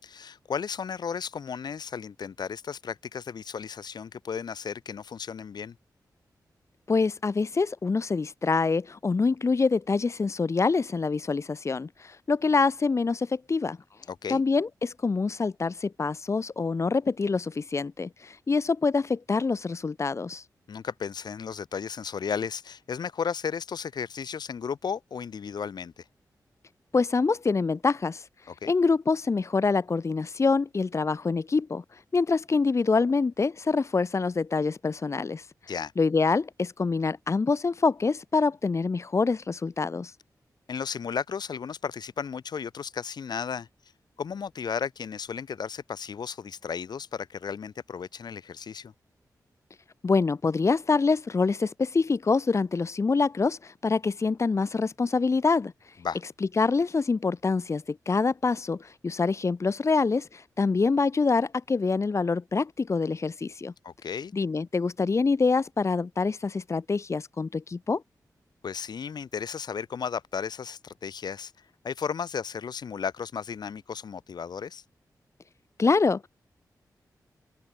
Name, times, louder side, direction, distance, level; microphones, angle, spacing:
voice 1, 0.0-5.8 14.1-14.4 20.7-26.0 28.5-28.7 35.7-35.9 40.7-43.7 44.2-48.9 56.0-56.2 63.8-64.3 68.6-71.5 71.8-74.8, left 6 dB, 80° left, 6.0 m, -34 dB
voice 2, 6.9-20.5 26.9-35.5 36.0-40.1 50.0-56.0 56.6-63.7 64.3-68.0 75.8-76.3, left 4 dB, 45° left, 1.4 m, -26 dB
wide cardioid pair, 90°, 7 cm